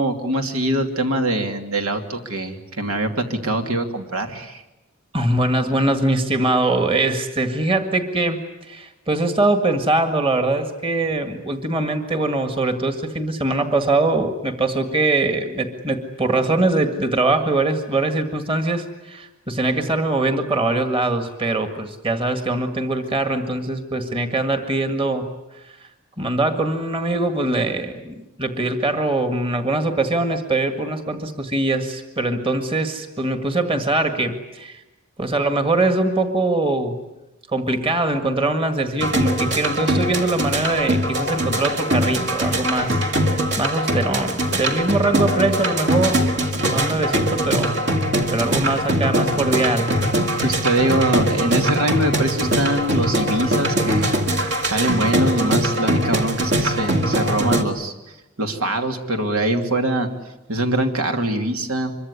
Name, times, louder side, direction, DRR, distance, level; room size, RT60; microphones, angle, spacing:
voice 1, 0.0-4.6 50.4-54.2 54.6-57.9 58.4-60.1 60.5-61.9, right 1 dB, 80° right, 5 dB, 2.9 m, -23 dB
voice 2, 5.1-8.4 8.7-25.3 26.2-34.8 35.2-37.0 37.5-46.2 46.7-47.7 48.3-49.9, right 2 dB, 25° right, 7 dB, 1.9 m, -22 dB
sound 1, 39.0-57.6, right 1 dB, 55° right, 2.2 m, -22 dB
25.5 x 23.5 x 9.8 m, 0.94 s
head